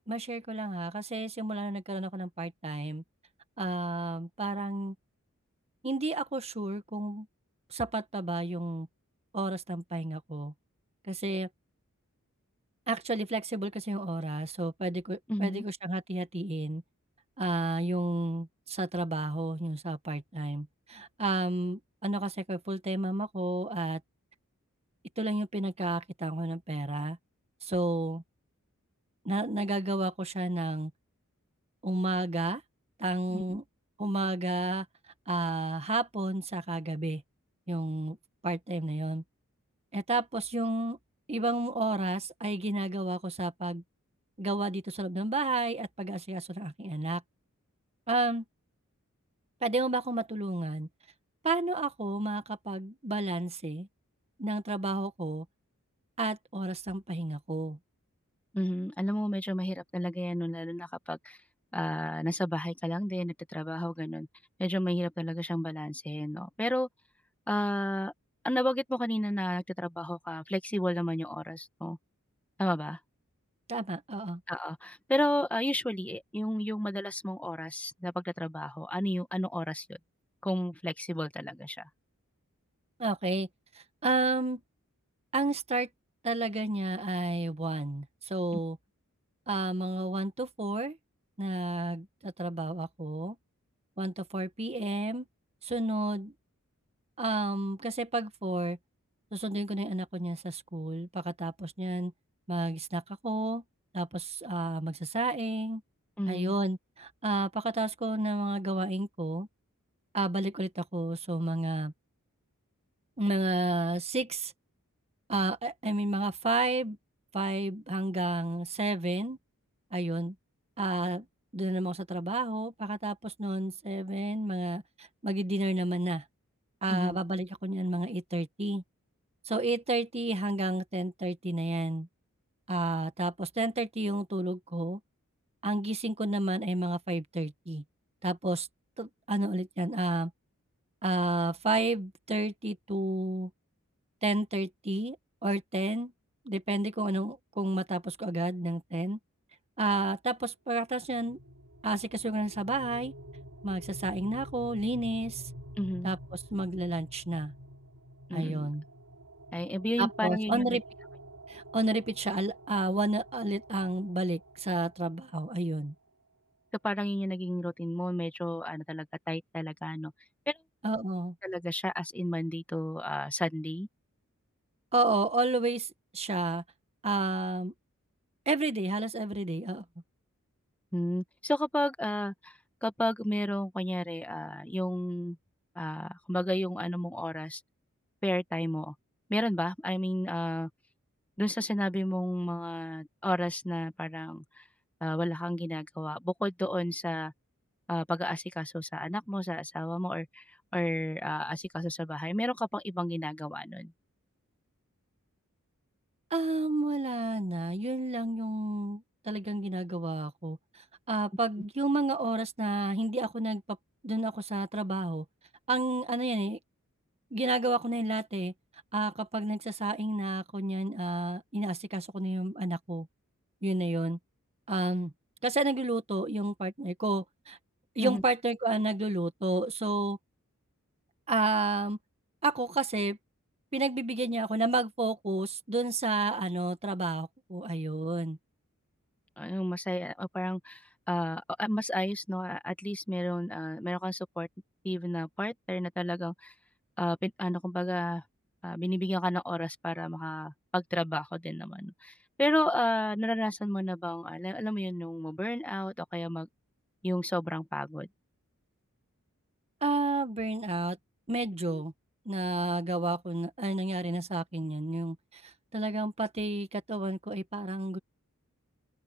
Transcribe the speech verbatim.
Ma-share ko lang ha, kasi simula na nagkaroon ako ng part-time, um, parang hindi ako sure kung sapat pa ba yung oras ng pahinga ko. Kasi actually flexible kasi yung oras, so puwede ko puwede Mhm. ko siyang hati-hatiin, ah, yung sa trabaho, yung sa part-time. Um, ano kasi ako, full-time mom ako at ito lang yung pinagkakakitaan ko ng pera. So, na nagagawa ko siya ng umaga, tang Mhm. umaga, ah, hapon saka gabi, yung part-time na yun. Eh, tapos yung ibang oras ay ginagawa ko sa paggawa dito sa loob ng bahay at pag-aasikaso ng aking anak. Um, puwede mo ba akong matulungan? Paano ako makakapagbalanse ng trabaho ko at oras ng pahinga ko? Mhm. Alam mo medyo mahirap talaga 'yan 'no, lalo na kapag, ah, nasa bahay ka lang din, nagtatrabaho gano'n. Medyo mahirap talaga siyang balansehin 'no. Pero, ah, ang nabanggit mo kanina na nagtatrabaho ka, flexible naman yung oras 'no, tama ba? Tama, oo. Oo. Pero, ah, usually, eh, yung yung madalas mong oras na pagtatrabaho, ano yung anong oras yun? Kung flexible talaga siya? Okey. Um, ang start talaga niya ay one. So, ah, mga one to four nagtatrabaho ako, one to four P M. Sunod, um, kasi 'pag four susunduin ko na yung anak ko niyan sa school. Pagkatapos niyan mag-snack ako, tapos, ah, magsasaing, Mhm. ayun. Ah, pagkatapos ko ng mga gawain ko, ah, balik ulit ako. So, mga mga six, ah, I I mean mga five, five hanggang seven, ayun. Ah, do'n naman ako sa trabaho, pagkatapos no'n seven, mga magdi-dinner naman na. Ah, Mhm. babalik ako niyan mga eight thirty. So, eight thirty hanggang ten thirty na 'yan. Ah, tapos ten thirty yung tulog ko, ang gising ko naman ay mga five thirty. Tapos tu ano ulit 'yan, ah, ah, five thirty to ten thirty or ten, depende kung anong kung matapos ko agad ng ten. Ah, tapos pagkatapos niyan, aasikasuhin ko na sa bahay, magsasaing na ako, linis, Mhm. tapos magla-lunch na, Mm. ayun. Ay, eh, yun Tapos parang yun on yung repeat on repeat siya al ah, one na ulit ang balik sa trabaho, ayun. so parang yun yung naging routine mo, medyo ano talaga, tight talaga 'no? Pero Oo. talaga siya as in Monday to, ah, Sunday? Oo, always siya, um, everyday, halos everyday, oo. Hmm. So kapag, ah, kapag merong kunyari, ah, yung, ah, kumbaga yung ano mong oras, spare time mo, meron ba? I mean, ah, dun sa sinabi mong mga oras na parang, ah, wala kang ginagawa, bukod doon sa, ah, pag-aasikaso sa anak mo, sa asawa mo or or, ah, asikaso sa bahay, meron ka pang ibang ginagawa nun? Um, wala na, yun lang yung talagang ginagawa ko. Ah, 'pag yung mga oras na hindi ako nagpap dun ako sa trabaho, ang ano yan, eh, ginagawa ko na yun lahat, eh. Ah, kapag nagsasaing na ako niyan, ah, inaasikaso ko na yung anak ko, yun na yun. Um, kasi nagluluto yung partner ko, yung Mhm. partner ko ang nagluluto. So, um, ako kasi pinagbibigyan niya ako na mag-focus dun sa ano, trabaho ko, ayun. Ano masaya o parang, ah, ah, mas ayos 'no, ah, at least meron, ah, meron kang supportive na partner na talagang, ah, pin ano kumbaga, ah, binibigyan ka ng oras para makapagtrabaho din naman. Pero, ah, naranasan mo na bang ala alam mo yun yung ma-burnout o kaya mag yung sobrang pagod? Ah, burnout, medyo nagawa ko na ay nangyari na sa'kin 'yun, yung talagang pati katawan ko ay parang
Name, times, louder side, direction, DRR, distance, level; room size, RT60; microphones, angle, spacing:
voice 1, 0.1-3.0 3.6-4.9 5.8-7.3 7.7-8.9 9.3-10.5 11.1-11.5 12.9-16.8 17.4-24.0 25.2-27.2 27.6-28.2 29.2-30.9 31.8-32.6 33.0-33.6 34.0-34.8 35.3-37.2 37.7-38.2 38.4-39.2 39.9-41.0 41.3-43.8 44.4-47.2 48.1-48.4 49.6-50.9 51.4-53.9 54.4-55.4 56.2-57.8 73.7-74.4 83.0-83.5 84.0-84.6 85.3-85.9 86.2-88.8 89.5-91.0 91.4-93.4 94.0-95.3 95.6-96.3 97.2-98.8 99.3-102.1 102.5-103.6 103.9-105.8 106.3-109.5 110.1-111.9 113.2-114.5 115.3-117.0 117.3-119.4 119.9-120.3 120.8-121.3 121.5-126.2 126.8-128.8 129.5-132.1 132.7-135.0 135.6-137.8 138.2-138.7 139.0-140.3 141.0-143.5 144.2-145.2 145.4-146.1 146.4-149.2 149.8-151.4 151.8-153.1 153.6-155.4 156.0-157.5 158.3-158.8 160.0-160.8 161.5-165.9 170.8-171.3 174.9-175.9 176.1-176.6 177.0-177.7 178.5-179.8 206.3-210.6 211.1-213.6 214.0-215.2 215.7-216.6 217.3-218.5 218.9-223.1 223.6-224.2 224.7-225.1 225.4-227.6 227.9-230.2 231.3-232.0 232.4-233.2 233.7-238.4 259.8-261.0 261.3-261.9 262.2-268.0, right 2 dB, 30° right, 1.5 m, -31 dB
voice 2, 15.3-15.6 33.3-33.4 58.5-61.4 61.7-64.3 64.6-66.9 67.5-68.1 68.4-72.0 72.6-73.0 74.5-80.0 80.4-81.9 106.2-106.5 126.9-127.2 155.8-156.1 158.3-158.7 159.5-160.8 166.8-170.1 170.5-170.6 171.4-173.9 180.9-185.4 185.7-187.6 188.2-188.9 189.3-190.7 191.4-194.7 195.0-197.3 197.9-203.9 228.0-228.2 239.4-244.5 244.8-246.5 247.0-248.2 248.6-256.5 257.0-258.1, left 1 dB, 5° left, 1.4 m, -32 dB
sound 1, 150.9-165.8, right 1 dB, 75° right, 5.0 m, -49 dB
open air
head